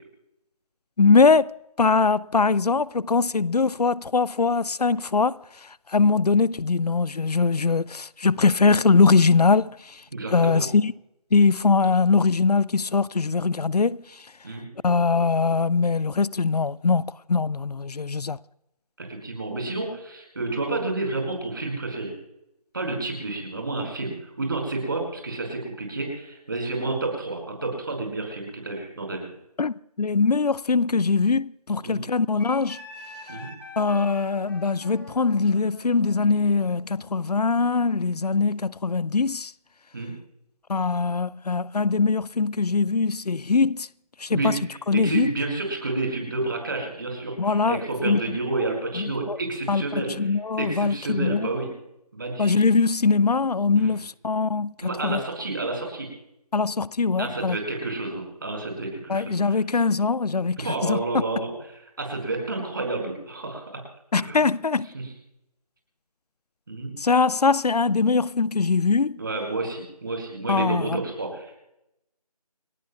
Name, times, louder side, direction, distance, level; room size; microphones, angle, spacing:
voice 1, 1.0-10.0 10.3-10.9 11.3-14.2 14.8-18.4 29.6-32.8 33.8-39.5 40.7-43.9 44.2-44.6 44.9-45.3 47.4-48.2 49.0-49.4 49.7-51.5 52.4-54.7 55.0-55.2 56.5-57.6 59.1-61.2 64.1-64.9 67.0-69.2 70.5-71.0, left 4 dB, 80° left, 0.5 m, -22 dB
voice 2, 10.1-10.7 14.4-14.7 19.0-22.1 22.7-29.3 31.8-32.0 33.3-33.5 39.9-40.2 44.3-44.7 44.9-51.7 52.1-52.6 53.8-53.9 54.8-56.1 57.2-59.9 60.6-63.8 64.2-64.4 64.9-65.1 66.7-67.0 69.2-71.6, right 2 dB, 35° right, 5.4 m, -30 dB
Wind instrument woodwind instrument, 32.4-37.8, left 2 dB, 35° left, 2.4 m, -44 dB
30.0 x 14.0 x 2.4 m
figure-of-eight pair, 170°, 20 cm